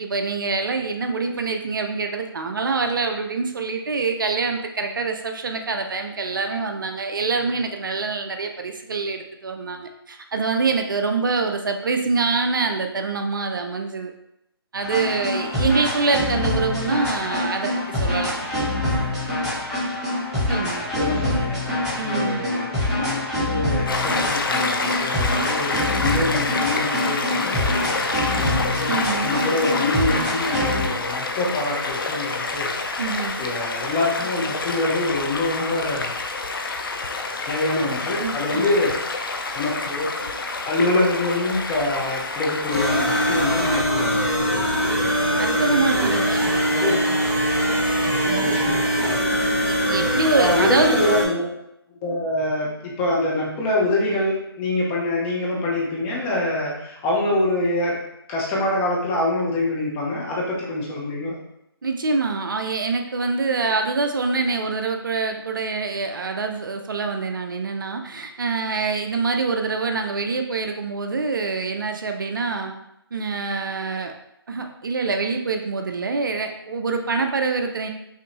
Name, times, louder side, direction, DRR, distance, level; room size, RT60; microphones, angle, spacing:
voice 1, 0.0-14.1 14.7-18.4 20.5-20.9 22.0-22.4 28.9-29.4 33.0-33.3 38.2-38.7 45.4-46.8 48.0-49.1 49.7-51.0 61.8-72.7 73.1-74.1 74.5-77.9, right 4 dB, 55° right, 5 dB, 0.6 m, -25 dB
sound 1, 14.8-30.9, left 1 dB, 5° right, 1.2 m, -25 dB
voice 2, 20.5-32.8 33.4-36.1 37.0-39.0 39.6-40.3 40.6-44.8 45.8-46.2 46.7-47.2 47.9-49.2 50.3-51.5 52.0-58.0 58.3-61.4, left 2 dB, 10° left, -4 dB, 0.6 m, -25 dB
Stream, 23.9-43.8, left 3 dB, 60° left, 0.6 m, -28 dB
sound 2, 42.7-51.2, equal, 25° left, 1.2 m, -22 dB
5.8 x 2.7 x 2.9 m, 0.82 s
figure-of-eight pair, 155°, 13 cm